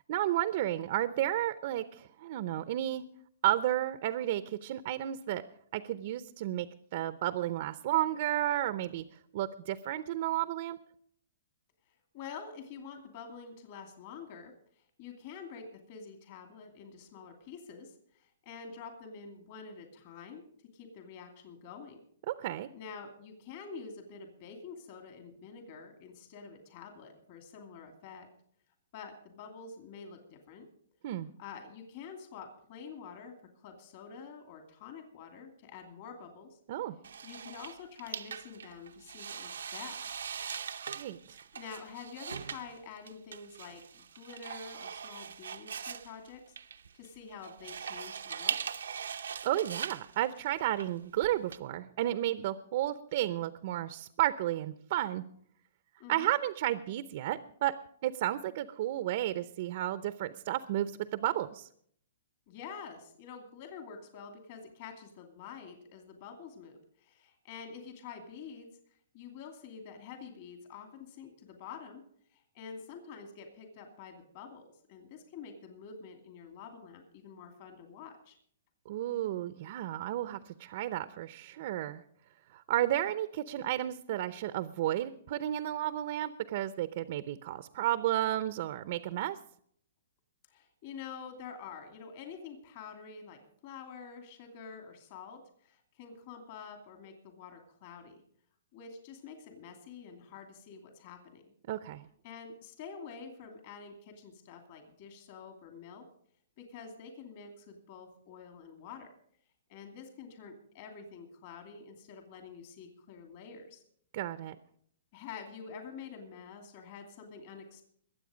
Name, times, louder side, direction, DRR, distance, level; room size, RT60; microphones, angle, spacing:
voice 1, 0.1-3.0 3.4-5.4 5.7-6.7 6.9-9.0 9.3-10.8 22.3-22.7 31.0-31.3 36.7-37.0 40.9-41.4 49.4-55.2 56.1-57.7 58.0-61.7 78.9-82.0 82.5-89.4 101.7-102.1 114.1-114.6, right 13 dB, 45° right, 13 dB, 0.6 m, -32 dB
voice 2, 12.1-20.4 20.7-22.0 22.7-28.3 28.9-30.7 31.4-36.6 37.2-40.2 41.5-46.4 46.9-48.6 56.0-56.3 62.5-68.7 69.1-72.0 72.3-78.4 90.5-98.2 98.7-101.5 102.2-106.1 106.6-109.1 109.7-113.8 115.1-117.9, left 6 dB, 45° left, 4 dB, 2.6 m, -47 dB
sound 1, 37.0-51.6, right 7 dB, 90° right, 0.7 m, -41 dB
22.0 x 8.1 x 5.1 m, 0.64 s
hypercardioid pair, 155°, 0 cm